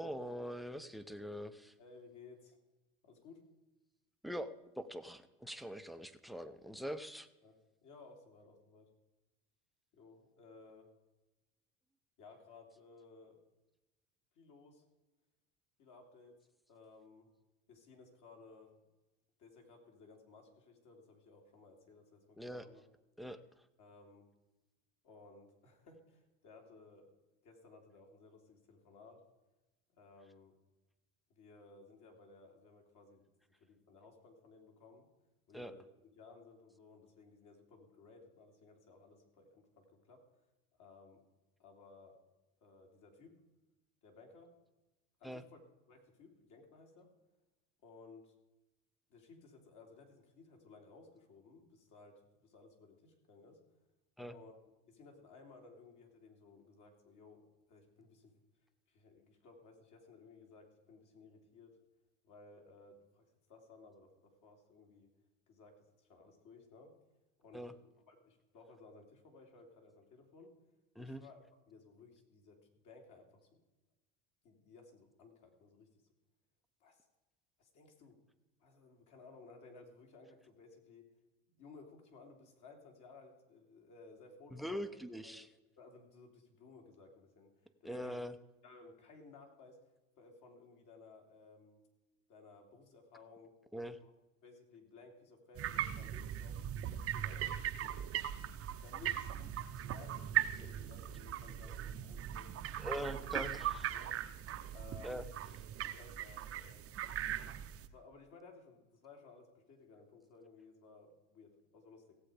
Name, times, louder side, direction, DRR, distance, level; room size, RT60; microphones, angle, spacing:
voice 1, 0.0-1.7 4.2-7.3 22.4-22.7 23.2-23.4 35.5-35.7 45.2-45.4 54.2-54.3 67.5-67.7 71.0-71.2 84.5-85.5 87.8-88.4 93.7-94.0 102.8-103.8 105.0-105.3, equal, ahead, 13 dB, 0.6 m, -43 dB
voice 2, 1.8-2.6 3.0-3.4 7.4-7.5 7.8-8.9 9.9-10.9 12.2-13.4 14.3-14.8 15.8-16.3 16.7-17.3 17.7-18.7 19.4-22.8 23.8-24.3 25.0-27.1 27.4-29.2 29.9-30.6 31.3-35.1 35.5-35.9 36.2-40.2 40.7-41.2 41.6-42.2 42.6-43.3 44.0-44.5 45.2-45.6 45.9-47.1 47.8-48.3 49.1-53.6 54.3-54.5 54.9-58.3 58.9-61.7 62.2-65.1 65.5-66.9 67.4-70.5 71.0-72.6 72.8-73.6 74.4-75.9 76.8-77.0 77.6-78.2 78.6-81.1 81.5-84.8 85.2-85.5 85.8-88.2 88.6-89.8 90.2-91.8 92.3-93.5 94.0-94.1 94.4-97.5 97.8-102.5 103.1-103.2 103.5-103.6 103.9-104.2 104.7-105.2 105.8-106.9 107.9-112.2, left 4 dB, 50° left, 1 dB, 2.9 m, -59 dB
sound 1, 95.5-107.9, right 11 dB, 40° right, 0.8 m, -39 dB
16.5 x 7.7 x 5.0 m, 1.1 s
supercardioid pair, 105°, 38 cm